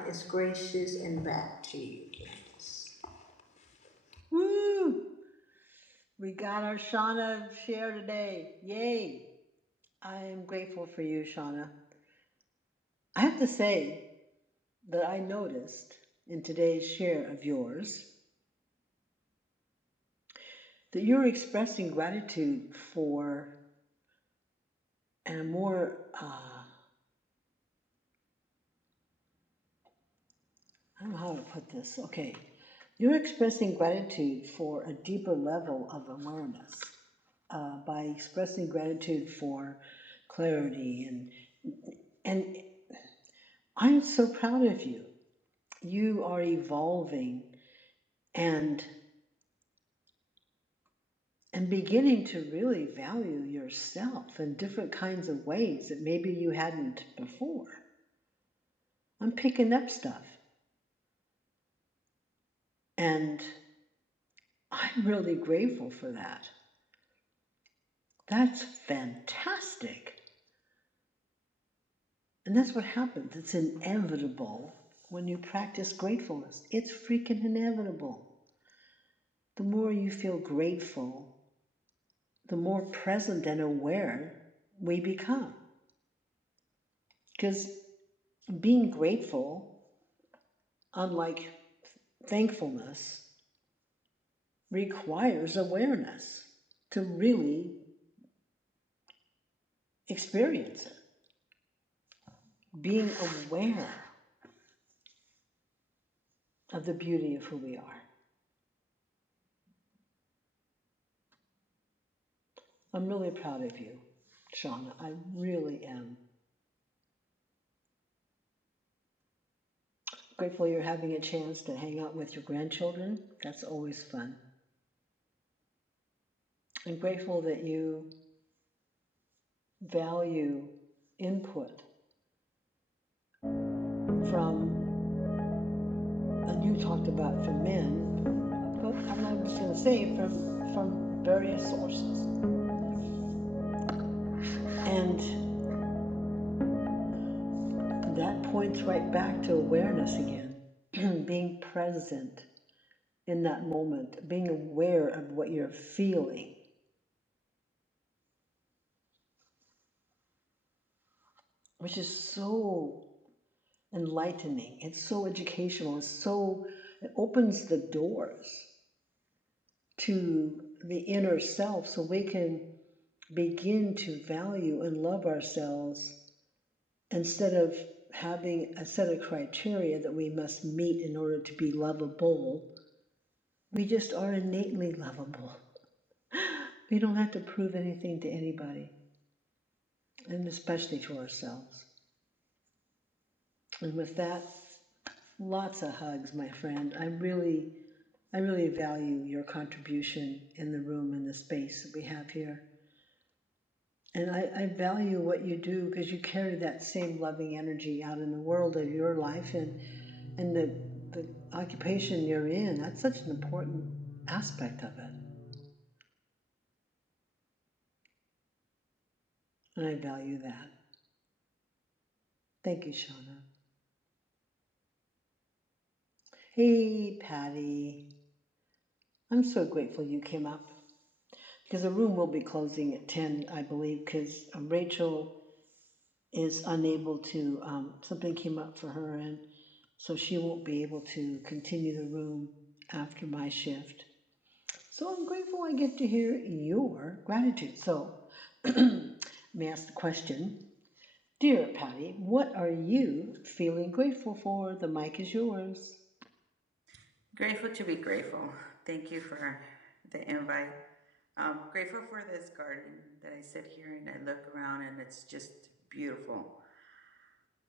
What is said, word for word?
is gracious, and back to you, Candace. Woo! We got our Shauna share today. Yay! I am grateful for you, Shauna. I have to say that I noticed in today's share of yours that you're expressing gratitude for and a more uh, I don't know how to put this. Okay. You're expressing gratitude for a deeper level of awareness uh, by expressing gratitude for clarity. And, and I'm so proud of you. You are evolving and, and beginning to really value yourself in different kinds of ways that maybe you hadn't before. I'm picking up stuff. And I'm really grateful for that. That's fantastic. And that's what happens. It's inevitable when you practice gratefulness. It's freaking inevitable. The more you feel grateful, the more present and aware we become. Because being grateful, unlike thankfulness, requires awareness to really experience it. Being aware of the beauty of who we are. I'm really proud of you, Shauna. I really am. Grateful you're having a chance to hang out with your grandchildren. That's always fun. I'm grateful that you value input from, and you talked about from men, but I'm just going to say from, from various sources. And that points right back to awareness again, being present in that moment, being aware of what you're feeling. Which is so enlightening, it's so educational, it's so, it opens the doors to the inner self so we can begin to value and love ourselves instead of having a set of criteria that we must meet in order to be lovable. We just are innately lovable. We don't have to prove anything to anybody, and especially to ourselves. And with that, lots of hugs, my friend. I really, I really value your contribution in the room and the space that we have here. And I, I value what you do because you carry that same loving energy out in the world of your life and, and the, the occupation you're in. That's such an important aspect of it. And I value that. Thank you, Shauna. Hey, Patty. I'm so grateful you came up. Because the room will be closing at ten, I believe, because Rachel is unable to, um, something came up for her, and so she won't be able to continue the room after my shift. So I'm grateful I get to hear your gratitude. So let me ask the question. Dear Patty, what are you feeling grateful for? The mic is yours. Grateful to be grateful. Thank you for the invite. I'm grateful for this garden that I sit here and I look around and it's just beautiful.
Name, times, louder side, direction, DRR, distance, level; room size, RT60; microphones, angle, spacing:
voice 1, 0.0-2.9, left 1 dB, 40° left, 7 dB, 3.9 m, -36 dB
voice 2, 4.3-5.0 6.2-9.2 10.0-11.7 13.1-14.0 14.8-15.8 16.3-18.0 20.4-23.5 25.3-26.8 31.0-36.9 37.5-41.9 42.2-42.5 42.9-43.5 43.8-45.1 45.8-47.4 47.7-47.8 48.3-48.9 51.5-57.8 59.2-60.4 63.0-63.6 64.7-66.5 68.3-70.0 72.5-74.7 75.1-78.2 79.6-81.3 82.5-84.3 84.8-85.5 87.4-87.7 88.5-89.6 90.9-91.5 92.2-93.2 94.7-96.4 96.9-97.7 100.1-100.9 102.7-104.1 106.7-108.0 112.9-114.0 114.5-116.2 120.1-124.4 126.8-128.1 129.8-130.7 131.2-131.7 134.2-134.8 136.5-138.2 138.5-142.3 143.0-143.1 144.3-145.4 148.0-150.6 150.9-152.3 153.3-156.5 161.8-163.0 163.9-168.7 170.0-172.6 173.3-176.1 177.1-177.8 178.1-182.6 183.7-185.6 186.3-188.9 190.2-191.8 193.8-194.8 195.4-197.6 198.3-202.6 204.1-213.8 214.3-215.1 219.8-220.7 222.6-223.4 226.4-228.0 229.3-230.6 231.3-235.3 236.3-239.7 240.0-242.5 242.9-243.8 244.7-250.5 251.4-255.9, equal, 10° right, 6 dB, 1.9 m, -33 dB
synth-and-flutes, 133.4-150.4, left 1 dB, 10° left, 2.1 m, -33 dB
sound 1, 208.5-215.6, left 1 dB, 70° left, 6.0 m, -44 dB
voice 3, 257.3-260.7 261.4-265.5 265.9-267.3, right 3 dB, 80° right, 5 dB, 3.0 m, -39 dB
26.5 x 20.0 x 7.7 m, 0.87 s
head